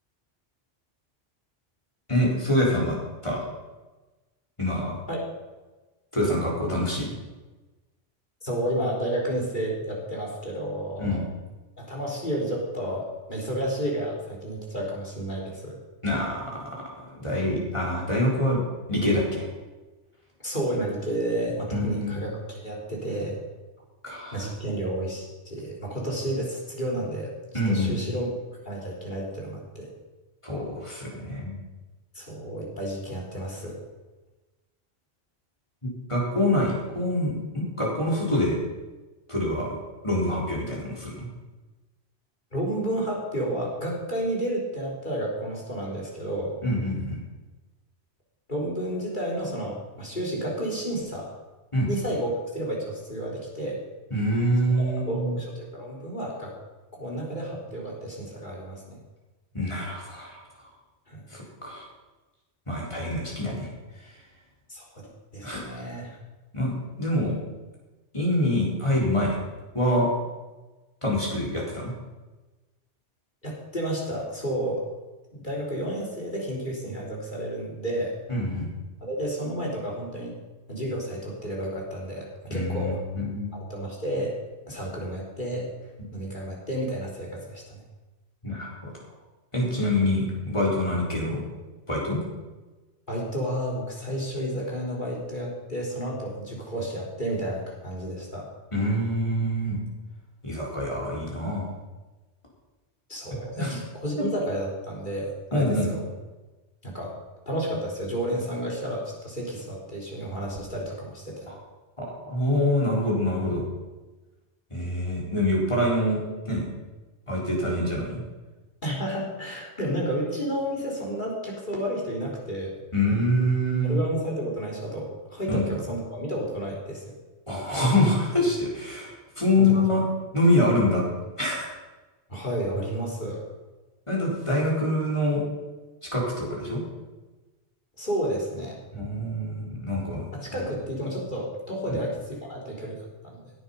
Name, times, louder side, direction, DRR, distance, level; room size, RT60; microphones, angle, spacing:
voice 1, 2.1-3.0 3.2-3.4 4.6-4.9 6.1-7.1 11.0-11.2 16.0-18.6 18.9-19.5 21.7-22.2 24.0-24.5 27.5-27.9 30.4-31.6 36.1-38.6 39.3-39.7 40.0-41.3 46.6-47.2 51.7-51.9 54.1-55.4 59.5-60.4 61.3-61.9 62.7-64.2 65.4-65.8 66.5-67.4 68.1-69.4 69.7-70.1 71.0-71.9 78.3-78.6 82.5-83.5 88.4-88.9 89.5-91.4 91.9-92.2 98.7-99.8 100.4-101.7 103.3-103.8 104.2-104.3 105.5-105.9 111.5-111.6 112.0-113.6 114.7-116.2 116.5-116.7 117.3-118.2 122.9-124.0 125.5-125.6 127.5-130.0 130.3-131.0 131.4-131.7 134.1-135.4 136.0-136.8 138.9-140.3 141.9-142.0, left 1 dB, 25° left, -4 dB, 4.3 m, -25 dB
voice 2, 8.4-11.2 11.8-15.8 20.4-23.4 24.3-27.3 27.7-28.3 28.6-29.9 32.1-33.8 42.5-46.6 48.5-51.3 51.9-53.8 54.8-56.5 56.9-59.0 61.1-61.3 64.7-66.2 73.4-74.8 75.3-78.1 79.0-80.4 80.7-83.0 83.5-84.3 84.7-85.7 86.1-87.8 93.1-98.5 103.1-106.0 106.8-107.1 107.5-111.5 118.8-122.8 123.8-127.0 129.6-129.8 132.3-133.4 138.0-138.7 140.3-143.5, right 1 dB, 45° left, -3 dB, 3.7 m, -31 dB
17.5 x 9.2 x 5.5 m, 1.2 s
omnidirectional pair, 1.2 m